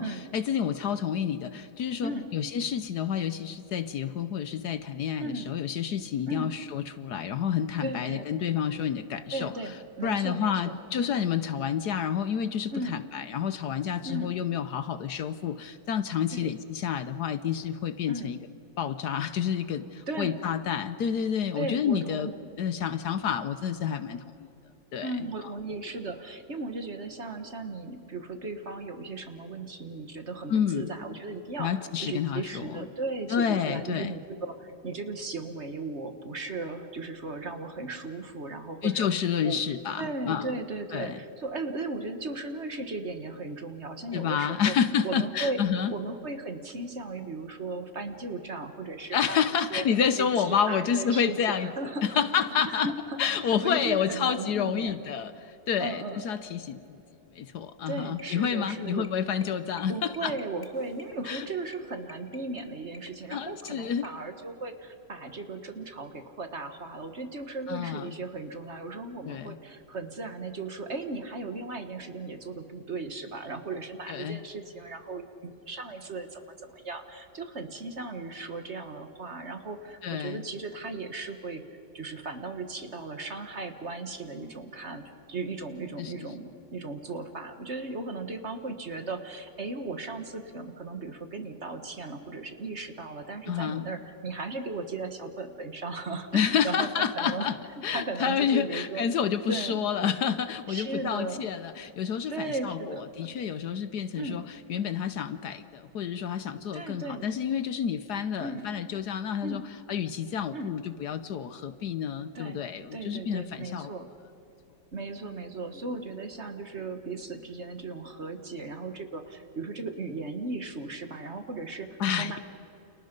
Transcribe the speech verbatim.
哎，这点我超同意你的，就是说嗯有些事情的话，尤其是在结婚或者是在谈恋爱的时候，嗯有些事情一定要嗯，说出来，然后很坦白的跟对对方说你的感受，对对，不没然的话，错没错，就算你们吵完架，然后因为就是不坦嗯白，然后吵完架之后又没有好好的修复，这样长期累积嗯下来的话，一定是会变成一个嗯，爆炸，就是一个伪对炸弹。对对对，我觉得对，我你的同呃想想法，我真的是还蛮同意的。对，嗯，我同意，是的，因为我就觉得像像你，比如说对方有一些什么问题，你觉得很不自在，嗯，我觉得一定要你要及时跟他就是及时的说。对解决出来，就是你对对，这个你这个行为，我不是就是说让我很舒服，然后或者就就事论我事吧，对嗯，对对对，对，就哎，哎，我觉得就事论事这一点也很重要。像有的时是吧？候我们会嗯我哼。们会很倾向于，比如说翻旧账，或者是把一些你在特别说我吗？我极端就是会的事情，这样子，我会，我分享在超级容易里面。的，对，就是要嗯嗯，提醒自己，没错，嗯对，哼，你是的，会吗？是的，我你会不会翻旧账？我会我会，因为有时候这个是很难避免的一件事情，然后可能是，反而就会把这个争吵给扩大化了。我觉得就事论事的确嗯，很重要，有时候我们会对，很自然的就说，哎，你还有另外一件事情也做的不对，是吧？然后或者是哪一件对，事情，然后你上一次怎么怎么样，就很倾向于说这样的话。然后我觉得对，其实他也是会，就是反倒是起到了伤害关系的一种看法，就一种一种一种是是是，一种做法。我觉得有可能对方会觉得，哎，我上次可能可能比如说跟你道歉了，或者是意识到了，但是嗯哼。在你那儿你还是给我记在小本本上，然后他可能他可能就他会觉得是比如说，干脆我就不对，说了，我就不是的，道歉了。有时候是反对，效果，的是确有时候是变成说，嗯，原本他想改的，或者是说他想做的更好，但对对，是因为就是你翻了翻了嗯旧账，那他说嗯啊，与其这样，我不如就嗯。不要做，何必呢？对不对对？就是变成对对对，反效果没错，了，没错。没错没错。所以我觉得像就是彼此之间的这种和解，然后这个比如说这个语言艺术是吧？然后或者是我哎，哪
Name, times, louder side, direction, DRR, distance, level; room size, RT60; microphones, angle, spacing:
voice 1, 0.0-9.5 10.0-18.4 18.8-22.3 22.6-24.5 24.9-25.1 30.5-30.9 31.6-32.9 33.3-34.2 38.8-40.5 40.9-41.2 44.1-45.9 49.1-51.7 52.0-52.9 53.2-57.0 57.3-60.3 61.3-61.5 63.3-64.1 67.7-68.2 69.2-69.6 74.1-74.4 80.0-80.4 86.0-86.1 93.5-93.8 96.3-97.6 97.8-113.9 122.0-122.4, left 8 dB, 65° left, 12 dB, 1.3 m, -29 dB
voice 2, 5.2-5.5 6.3-6.5 7.8-8.3 9.3-10.8 12.7-13.0 14.0-14.3 16.3-16.5 18.1-18.3 20.1-20.4 21.5-22.3 25.0-39.6 40.0-44.7 45.0-45.6 45.9-49.4 49.7-49.8 50.2-52.2 52.5-54.9 55.8-56.2 57.9-59.1 59.9-81.6 81.9-97.5 97.9-99.0 99.5-99.9 100.7-101.5 102.3-103.0 104.2-104.4 106.7-107.2 108.4-108.7 109.4-109.7 110.5-110.7 112.3-114.1 114.9-122.4, right 3 dB, 40° right, 7 dB, 1.6 m, -36 dB
sound 1, 58.2-64.1, left 2 dB, 15° left, 1.1 m, -52 dB
30.0 x 28.5 x 5.3 m, 2.9 s
omnidirectional pair, 2.0 m